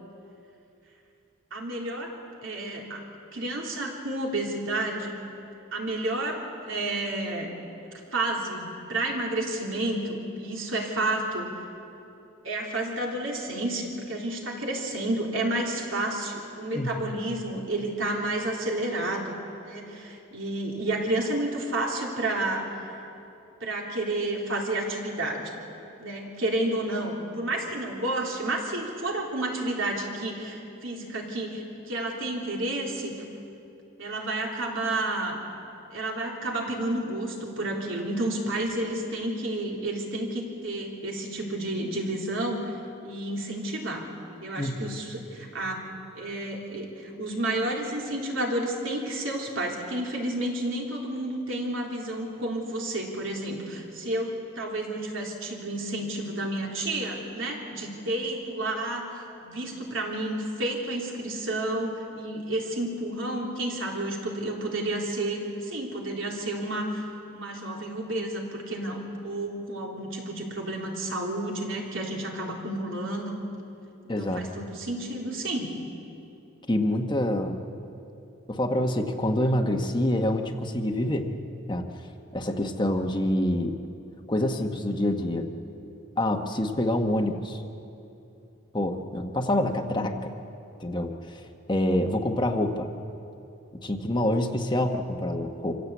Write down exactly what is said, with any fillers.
A melhor é, a criança com obesidade, a melhor é, fase para emagrecimento, e isso é fato, é a fase da adolescência, porque a gente está crescendo, é mais fácil, o metabolismo ele está mais acelerado, né? e, e a criança é muito fácil para para querer fazer atividade, né? Querendo ou não, por mais que não goste, mas se for alguma atividade que, física que, que ela tem interesse, ela vai acabar, ela vai acabar pegando gosto por aquilo. Então os pais eles têm que, eles têm que ter esse tipo de, de visão e incentivar. Eu acho que os, a, é, os maiores incentivadores têm que ser os pais, porque infelizmente nem todo mundo tem uma visão como você, por exemplo. Se eu talvez não tivesse tido o incentivo da minha tia, né, de ter ido lá, visto para mim, feito a inscrição e esse empurrão, quem sabe hoje eu poderia ser, sim, poderia ser uma, uma jovem obesa, por que não? Ou com algum tipo de problema de saúde, né, que a gente acaba acumulando. Então faz todo sentido, sim. Que muita... Vou falar pra você que quando eu emagreci, eu realmente consegui viver, tá? Essa questão de coisas simples do dia a dia. Ah, preciso pegar um ônibus. Pô, eu não passava na catraca, entendeu? É, vou comprar roupa. Eu tinha que ir numa loja especial para comprar roupa.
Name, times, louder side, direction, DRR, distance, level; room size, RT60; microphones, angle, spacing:
voice 1, 1.5-2.1 2.4-3.0 3.3-5.2 5.7-7.5 8.1-11.5 12.4-19.3 19.6-23.0 23.6-25.5 26.0-33.2 34.0-35.4 35.9-42.7 43.0-44.1 44.4-45.8 46.2-67.0 67.3-73.4 74.2-75.8, right 1 dB, 65° right, -1 dB, 3.6 m, -31 dB
voice 2, 16.7-17.1 44.6-44.9 74.1-74.4 76.7-77.6 78.5-81.3 81.7-81.8 82.3-83.8 84.3-85.4 86.2-87.6 88.7-90.3 90.8-91.4 91.7-92.9 93.8-95.7, left 1 dB, 20° left, 4 dB, 1.1 m, -26 dB
26.0 x 16.0 x 8.3 m, 2.8 s
head